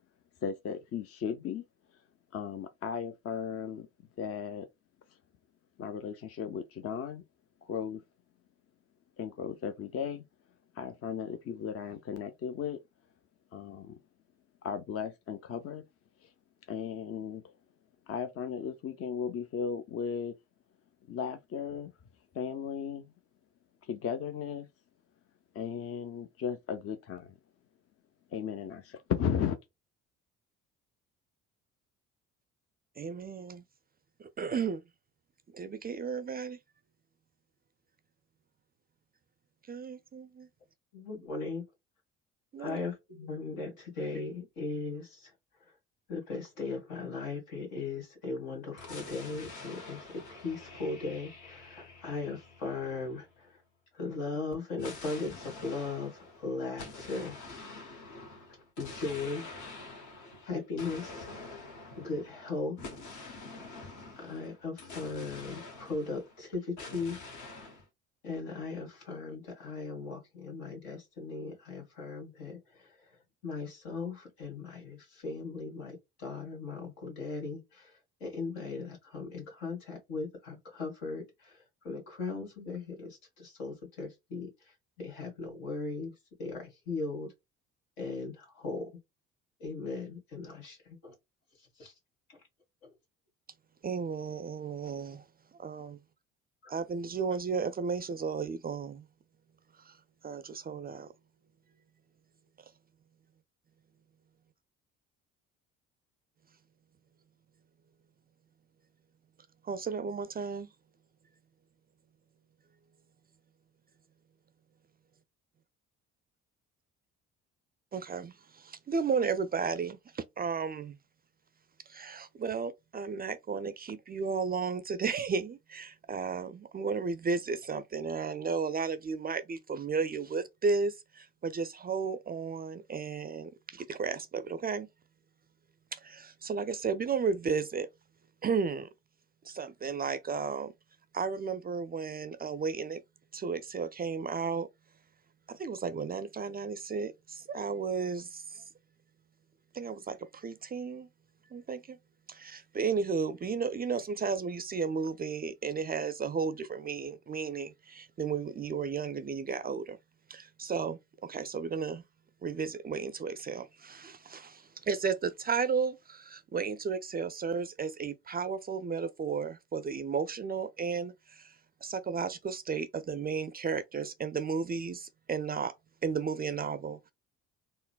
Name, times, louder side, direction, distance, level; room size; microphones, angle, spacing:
voice 1, 0.4-1.6 2.3-3.9 4.2-4.7 5.8-7.2 7.6-8.0 9.2-10.2 10.7-12.8 13.5-14.0 14.6-15.8 16.2-16.3 16.7-17.5 18.1-20.3 21.1-21.9 22.3-23.1 23.8-24.7 25.5-27.3 28.3-29.6, left 7 dB, 40° left, 0.5 m, -36 dB
voice 2, 33.0-33.6 34.2-34.8 35.5-36.6 39.7-40.5 42.5-42.8 93.8-95.2 95.6-96.0 96.7-99.1 99.8-100.0 100.2-101.1 109.6-110.7 117.9-121.0 121.9-134.9 135.9-137.9 138.4-138.9 139.4-140.7 141.1-143.0 143.3-144.7 145.5-148.6 149.7-151.1 151.5-152.0 152.3-160.0 160.3-162.0 162.4-171.5 171.8-175.7 176.0-177.1, right 5 dB, 25° right, 0.4 m, -34 dB
voice 3, 40.9-41.6 42.6-45.3 46.1-53.6 53.9-57.4 58.8-59.7 60.4-61.3 62.0-62.8 64.2-67.2 68.2-73.1 73.4-77.9 78.2-84.5 85.0-86.1 86.4-87.3 88.0-88.8 89.6-90.8 91.0-91.1 91.8-91.9 96.6-96.7, left 3 dB, 75° left, 1.6 m, -38 dB
sound 1, 48.8-53.5 54.8-66.4 66.8-67.8, left 3 dB, 60° left, 1.2 m, -47 dB
3.7 x 2.1 x 2.2 m
hypercardioid pair, 55°, 35 cm